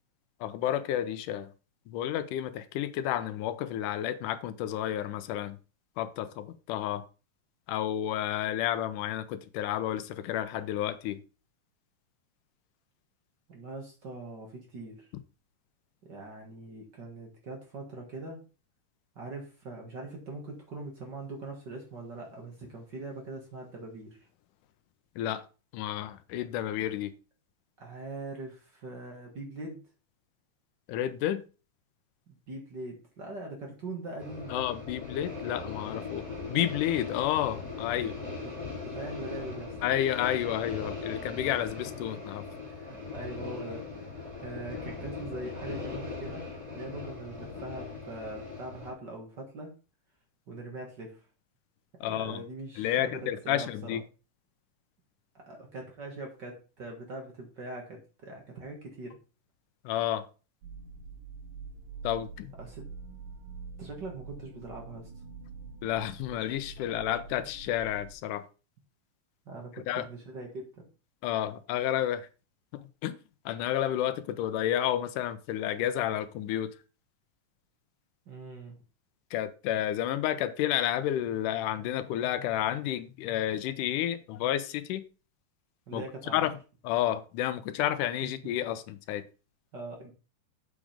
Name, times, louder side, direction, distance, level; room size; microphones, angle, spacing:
voice 1, 0.4-1.5 1.9-5.6 6.0-7.0 7.7-11.2 25.2-25.5 25.7-27.1 30.9-31.4 34.5-38.2 39.8-42.4 52.0-52.4 52.8-54.0 59.8-60.3 62.0-62.5 65.8-68.5 69.9-70.1 71.2-72.3 72.7-73.2 73.5-76.7 79.3-85.0 85.9-86.0 86.3-86.6 86.8-89.2, left 11 dB, 90° left, 2.3 m, -31 dB
voice 2, 13.5-15.1 16.0-18.4 19.2-24.3 27.8-29.8 32.3-34.6 38.4-38.5 38.8-39.8 42.6-43.8 44.1-49.7 50.5-51.2 52.0-54.0 55.3-59.2 62.6-62.8 63.8-65.1 69.5-70.8 78.3-78.8 85.9-86.4 89.7-90.1, right 2 dB, 40° right, 1.8 m, -42 dB
sound 1, 34.2-48.9, left 4 dB, 15° right, 3.0 m, -39 dB
sound 2, 60.6-68.1, right 4 dB, 75° right, 3.3 m, -45 dB
7.5 x 5.0 x 5.0 m
omnidirectional pair, 3.6 m